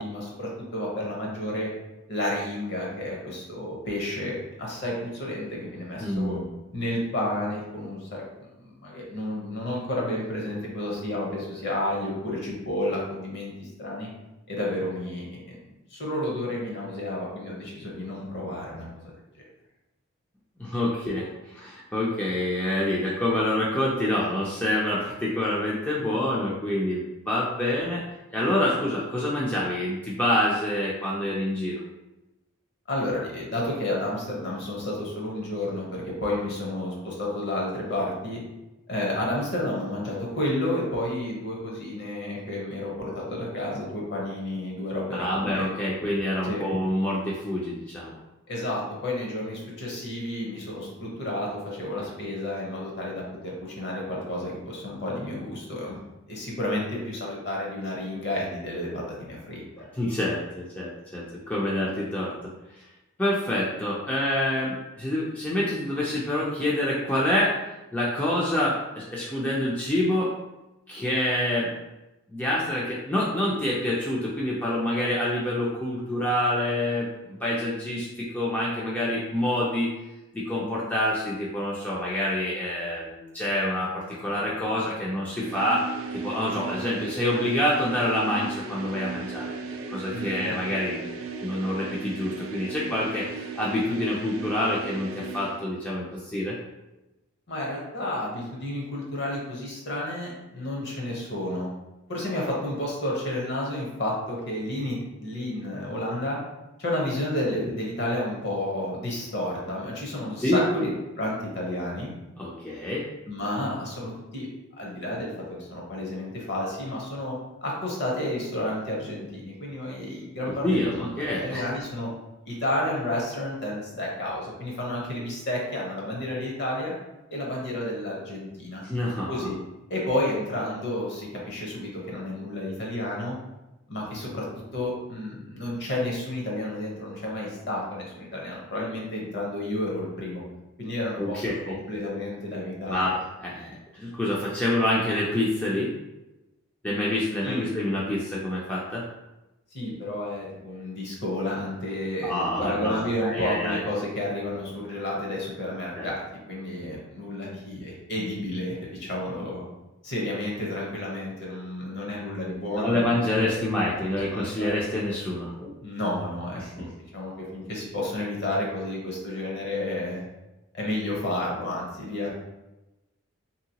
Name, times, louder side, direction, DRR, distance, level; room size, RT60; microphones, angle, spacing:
voice 1, 0.0-1.7 2.1-6.4 6.7-14.1 14.5-19.4 32.9-38.4 38.9-45.7 46.5-46.6 48.5-56.0 56.3-59.8 90.1-90.5 97.5-101.7 102.1-106.4 106.8-110.9 111.2-112.1 113.3-114.5 114.8-121.1 121.4-122.1 122.5-126.9 127.3-128.8 129.3-129.6 129.9-133.4 133.9-134.4 134.7-140.4 140.8-143.0 147.4-147.7 149.7-159.6 160.0-163.6 164.3-164.7 165.8-166.9 167.1-170.3 170.7-172.3, left 1 dB, 55° left, -3 dB, 0.9 m, -31 dB
voice 2, 6.0-6.5 20.6-28.0 28.3-31.8 45.1-48.2 60.0-62.8 63.2-67.6 67.9-70.3 70.9-71.7 72.3-77.1 77.4-79.9 80.3-85.9 86.2-89.5 89.9-91.1 91.4-96.6 110.4-110.8 112.4-113.1 120.5-121.7 128.8-129.5 141.2-141.8 142.9-145.9 146.8-149.1 152.2-153.8 156.0-156.1 162.7-165.7 166.6-166.9, left 1 dB, 5° left, -6 dB, 0.3 m, -27 dB
sound 1, 85.3-95.7, right 4 dB, 75° right, 0.3 m, -36 dB
2.9 x 2.8 x 2.8 m, 1.0 s
head